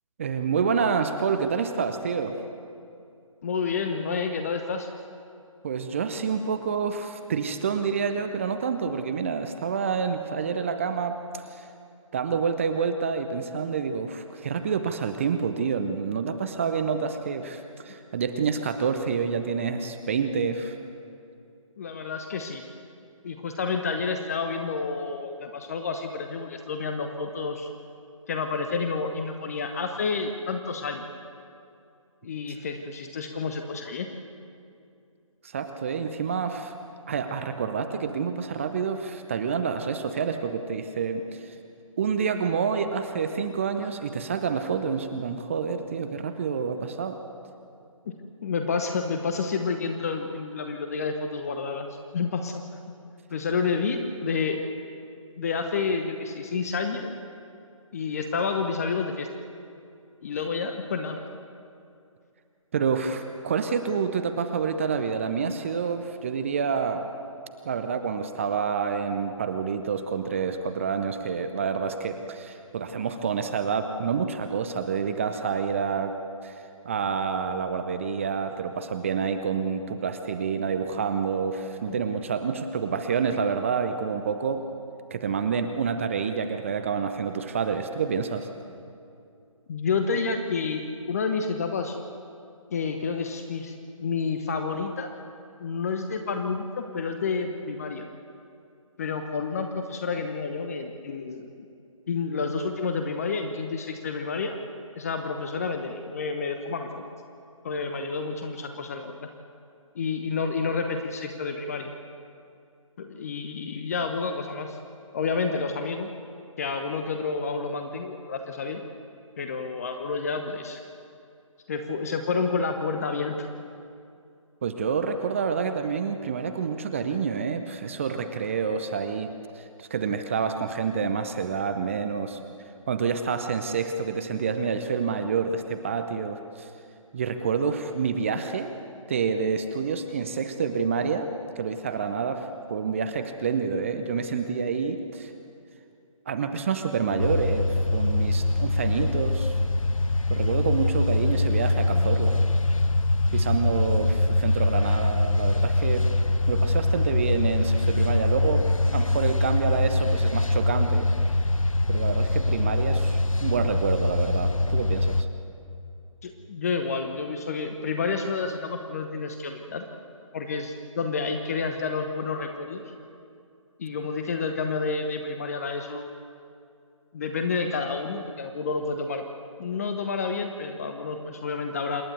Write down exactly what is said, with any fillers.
Eh, muy buenas, Paul, ¿qué tal estás, tío? Muy bien, Noé, ¿qué tal estás? Pues yo así un poco uf, tristón, diría yo, pero no tanto, porque mira, estaba en- ayer en la cama dando vuelta y vuelta y pensando y digo, uf, qué rápido pasa el tiempo, tío. ¿No te ha pasado que notas que uf, ayer tenías catorce y hoy ya tienes veinte? Uf? La verdad es que sí. Y justamente ayer estaba viendo, me pasó algo así parecido, porque estuve mirando fotos que me aparecían y me, y me ponía hace tantos años. Y dices, pues esto es como se fue ayer. Exacto, ¿eh? Encima, uf, a, a recordarte que el tiempo pasa rápido, uf, te ayudan las redes sociales porque te dice un día como hoy, hace cinco años, y te sacan la foto. En plan, joder, tío, qué rápido ha pasado. Me pasa, me pasa siempre que entro en la biblioteca de fotos guardadas. Me pasa. Me sale un edit de, de hace, yo qué sé, seis años y estaba con mis amigos de fiesta. Y luego ya, pues nada. Pero, uf, ¿cuál ha sido tu, tu etapa favorita de la vida? La mía ha sido, uf, yo diría, la verdad, cuando estaba en parvulitos con tres cuatro años, que la verdad es que lo que hacemos con esa edad, no mucha cosa, te dedicas a ir a, a la guardería, te lo pasas bien ahí con tu plastilina dibujando, uf, no tienes muchas muchas preocupaciones, la verdad, y como un poco que te manden una tareilla que en realidad acaban haciendo tus padres. ¿Tú qué piensas? Yo te diría que una de mis etapas, que creo que es mi, mi favorita, no es de parvulitos, pero es de primaria. Pero por una profesora que tenía yo, que en, en los dos últimos de primaria, en quinto y sexto de primaria, esa profesora me, tenía- me, me dejó marcado, porque me ayudó mucho en muchas cosas, la verdad. Y, y no, y no repetir sexto de primaria. Y ya, poca cosa más. Obviamente los amigos, que alguno que otro aún lo mantengo, gracias a Dios, pero algunos ya, pues se, fu- se fueron con la puerta abierta. Pues yo recuerdo la verdad que también primaria con mucho cariño, ¿eh? Pues esos recreos ahí, los que te mezclabas con gente de más edad, menos. Cuando tú ya estabas en sexto, que te sentías, mira, yo soy el mayor de este patio. Yo recuerdo uf, mi viaje de, de estudios en sexto de primaria, que lo hice a Granada, fue un viaje espléndido, ¿eh? Yo me sentí ahí, a una persona súper mayor, ¿eh? Con mis once añitos. Lo recuerdo con mucho cariño ese viaje a Cazorla pisando el centro de Granada. La verdad es que me lo pasé bastante bien en sexto de primaria. Luego, a lo mejor el cambio a la ESO pues es más chocante, pero la verdad es que primaria es un buen recuerdo, la verdad. ¿Tú qué piensas? Yo, yo igual, yo pienso que primaria es una de las etapas que no tienes que olvidar, porque es donde ahí creas ya los buenos recuerdos. Y como dices del cambio de, de primaria a la ESO, depende de cada uno, porque alguno lo puede tomar, no tomar a bien, pero algunos pues obviamente habrá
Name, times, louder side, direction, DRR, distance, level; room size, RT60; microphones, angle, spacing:
voice 1, 0.2-2.4 5.6-11.2 11.5-11.7 12.1-20.8 35.4-36.7 37.1-41.6 42.0-47.2 62.7-67.0 67.6-76.2 76.4-84.6 85.1-88.5 124.6-132.4 132.9-136.7 137.1-138.7 139.1-141.3 141.6-145.3 146.3-149.6 150.3-152.4 153.3-156.1 156.5-158.6 158.9-161.1 161.9-165.3, right 6 dB, 25° right, 8 dB, 0.7 m, -28 dB
voice 2, 3.4-4.9 17.9-18.0 21.8-22.6 23.2-27.7 28.3-31.0 32.2-34.1 48.1-48.2 48.4-52.6 53.3-54.6 55.4-57.1 57.9-59.3 60.2-61.2 81.9-82.0 89.7-92.0 92.7-93.7 94.0-95.1 95.6-98.1 99.0-101.6 102.1-104.6 105.0-107.0 107.6-109.3 109.9-111.9 113.0-114.8 115.1-116.1 116.6-118.8 119.4-120.8 121.7-123.5 151.9-152.1 166.2-169.9 170.3-172.8 173.8-176.1 177.1-179.2 179.6-182.0, left 4 dB, 25° left, 6 dB, 1.0 m, -29 dB
sound 1, 147.2-165.2, left 2 dB, 70° left, 1.2 m, -23 dB
27.0 x 11.5 x 8.4 m, 2.5 s
figure-of-eight pair, 150°, 18 cm